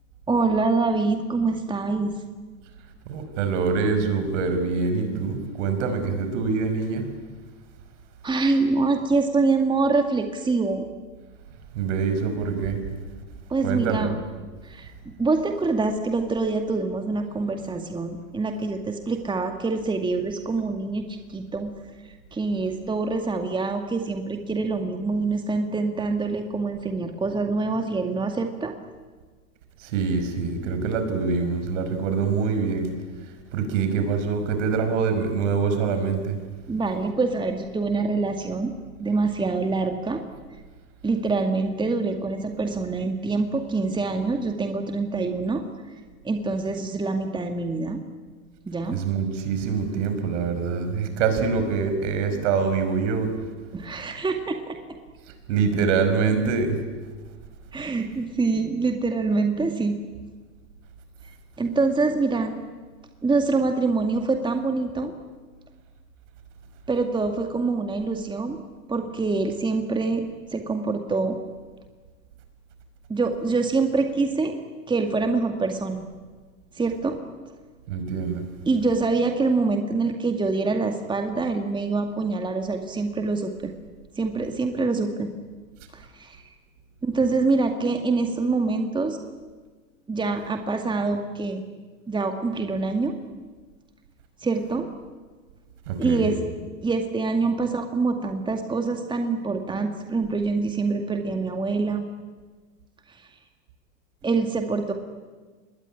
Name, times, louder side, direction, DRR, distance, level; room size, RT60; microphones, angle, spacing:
voice 1, 0.3-2.1 8.2-10.9 13.5-14.2 14.6-21.7 22.0-28.7 36.7-38.7 39.0-40.2 41.0-45.6 46.2-48.0 48.7-49.0 53.7-54.8 57.7-60.0 61.6-62.5 63.2-65.1 66.9-68.6 68.9-71.4 73.1-74.6 74.9-76.0 76.8-77.2 78.7-83.7 84.2-85.3 85.9-86.6 87.0-89.2 90.1-91.6 92.1-93.1 94.4-94.9 96.0-96.4 96.8-102.0 103.1-103.3 104.2-104.9, right 3 dB, 10° right, 5 dB, 2.1 m, -25 dB
voice 2, 3.1-7.1 11.7-12.8 13.6-14.1 29.8-32.9 33.2-36.4 48.9-53.3 55.5-56.8 77.9-78.4 95.9-96.3, right 5 dB, 65° right, 8 dB, 5.6 m, -25 dB
25.5 x 20.5 x 9.9 m, 1.4 s
hypercardioid pair, 105°, 40 cm